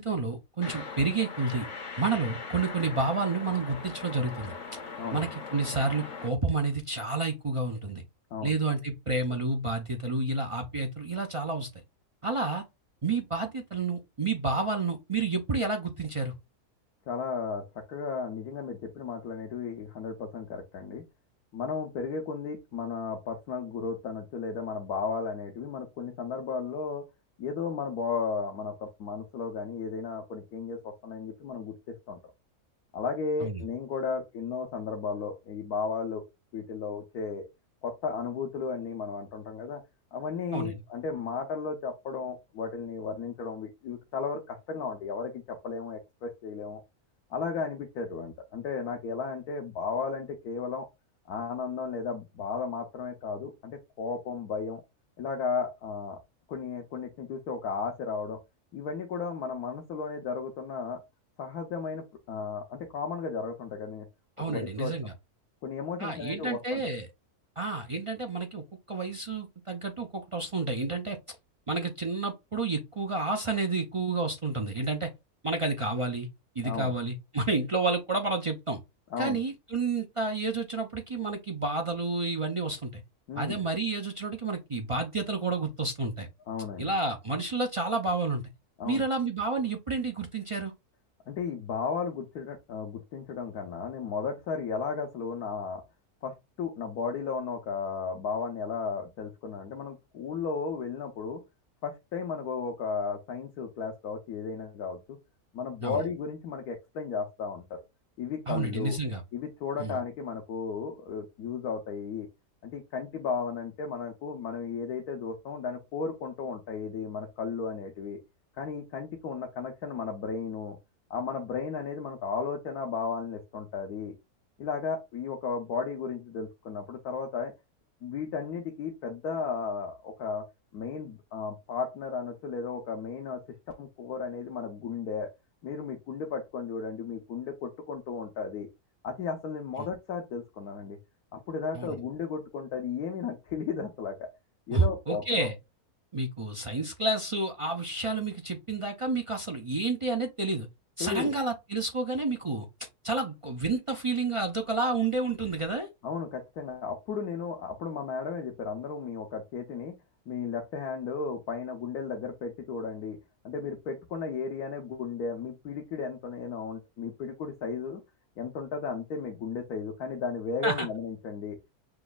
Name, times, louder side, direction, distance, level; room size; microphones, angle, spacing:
voice 1, 0.0-1.7 2.0-4.5 5.1-8.0 8.4-11.7 12.2-12.6 13.0-16.3 33.4-33.6 40.5-40.8 64.4-65.1 66.0-67.1 67.6-71.2 71.7-75.1 75.4-76.3 76.6-78.8 79.2-83.0 83.4-86.3 86.8-88.4 88.9-90.7 105.8-106.0 108.5-109.2 109.8-110.0 139.8-139.9 141.7-141.9 144.7-145.5 146.1-150.7 151.0-155.9 170.6-170.9, right 3 dB, 40° right, 0.5 m, -30 dB
sound 1, 0.6-6.3, left 5 dB, 50° left, 1.4 m, -40 dB
voice 2, 17.1-21.0 21.5-27.0 27.4-32.2 32.9-36.2 36.5-37.4 37.8-39.8 40.1-46.8 47.3-50.9 51.3-54.8 55.2-56.2 56.5-58.4 58.7-61.0 61.4-64.1 64.5-64.9 65.6-66.8 76.6-76.9 79.1-79.4 83.3-83.6 86.5-86.9 88.8-89.0 91.3-95.8 96.2-101.4 101.8-105.2 105.5-107.8 108.2-109.0 109.3-112.3 112.6-118.2 118.6-120.8 121.1-124.1 124.6-127.5 128.0-130.4 130.7-133.4 133.7-135.3 135.6-138.7 139.0-141.0 141.3-144.3 144.7-145.5 151.0-151.3 156.0-159.9 160.3-163.2 163.4-168.0 168.4-171.6, left 5 dB, 80° left, 1.3 m, -34 dB
6.1 x 3.0 x 2.3 m
omnidirectional pair, 1.6 m